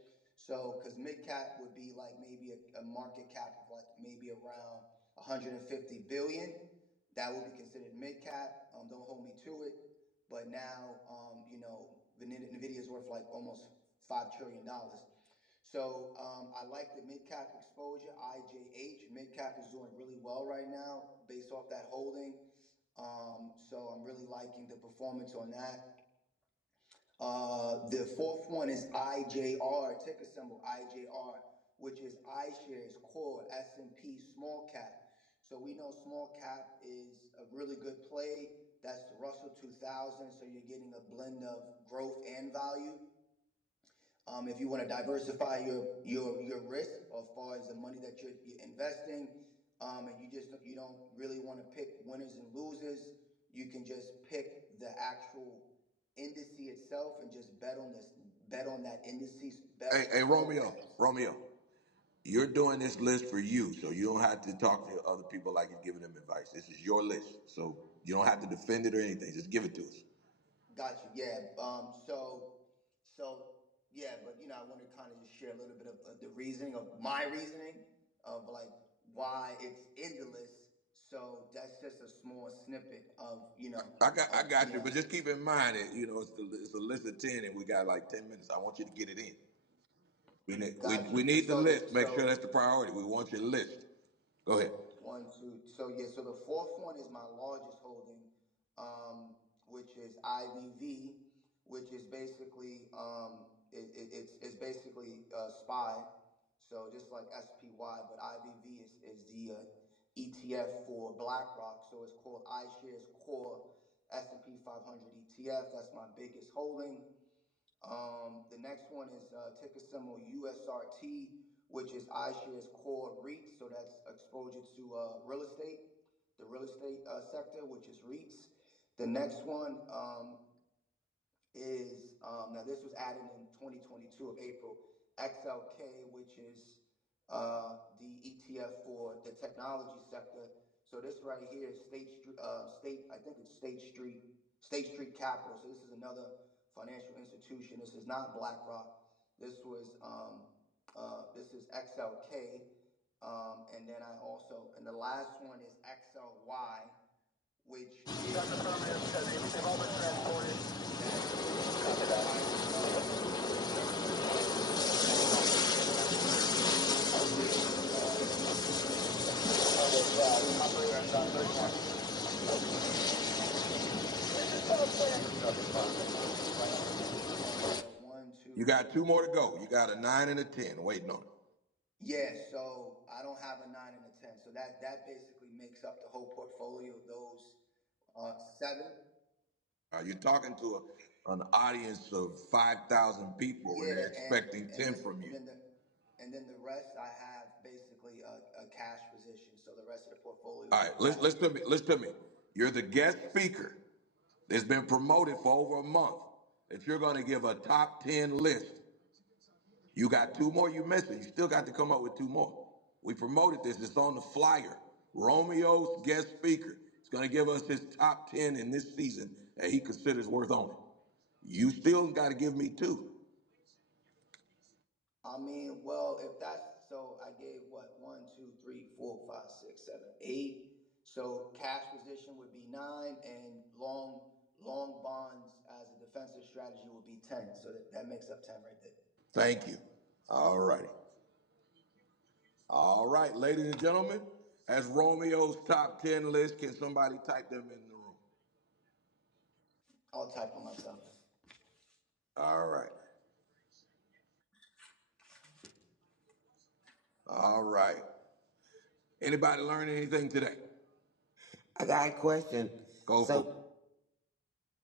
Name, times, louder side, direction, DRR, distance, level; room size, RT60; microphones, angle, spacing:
voice 1, 0.4-4.8 5.2-6.6 7.2-9.7 10.3-11.9 12.1-13.7 14.1-15.0 15.6-17.5 17.8-22.3 23.0-25.8 27.2-31.4 31.8-34.9 35.5-38.5 38.8-43.0 44.3-49.3 49.8-53.1 53.5-54.4 54.7-55.6 56.2-60.7 70.7-72.4 73.1-73.4 73.9-77.8 78.2-78.7 79.0-80.6 81.0-83.9 84.3-84.9 90.8-91.2 91.5-92.2 95.0-98.3 98.8-99.3 99.7-101.1 101.7-103.4 103.7-106.0 106.7-109.7 110.2-113.6 114.1-117.0 117.8-121.3 121.7-125.8 126.4-130.4 131.5-134.7 135.2-136.8 137.3-140.5 140.9-144.2 144.7-146.3 146.8-148.8 149.4-150.4 150.9-152.6 153.2-156.9 157.7-160.5 160.9-161.7 162.0-164.6 165.0-166.9 167.3-167.6 167.9-169.3 170.0-172.0 172.7-173.9 175.0-177.0 177.3-178.7 179.4-179.5 182.0-187.5 188.1-188.9 193.7-194.4 194.7-195.5 196.2-200.7 201.1-201.2 225.2-230.5 231.1-234.2 234.6-238.9 250.1-251.2 251.5-251.6 254.8-254.9 255.2-255.7, equal, 5° left, -1 dB, 4.5 m, -45 dB
voice 2, 59.9-60.7 61.0-61.4 62.2-67.2 67.6-67.8 68.0-69.9 84.0-89.3 90.5-93.7 94.5-94.7 178.6-181.2 189.9-190.8 191.2-195.3 200.7-202.1 202.6-203.7 204.5-206.2 206.7-208.6 210.0-212.5 213.0-214.8 215.1-216.7 217.1-219.3 219.6-220.7 221.4-223.0 239.3-239.8 240.3-240.9 242.7-244.3 244.7-248.1 252.4-252.9 257.3-258.0 259.2-260.5 263.1-263.4, right 3 dB, 60° right, 10 dB, 1.2 m, -31 dB
sound 1, 158.1-177.8, left 3 dB, 20° left, 1.0 m, -33 dB
voice 3, 261.4-262.7 263.3-263.4, right 1 dB, 20° right, 6 dB, 1.6 m, -33 dB
27.0 x 20.5 x 6.0 m, 0.85 s
head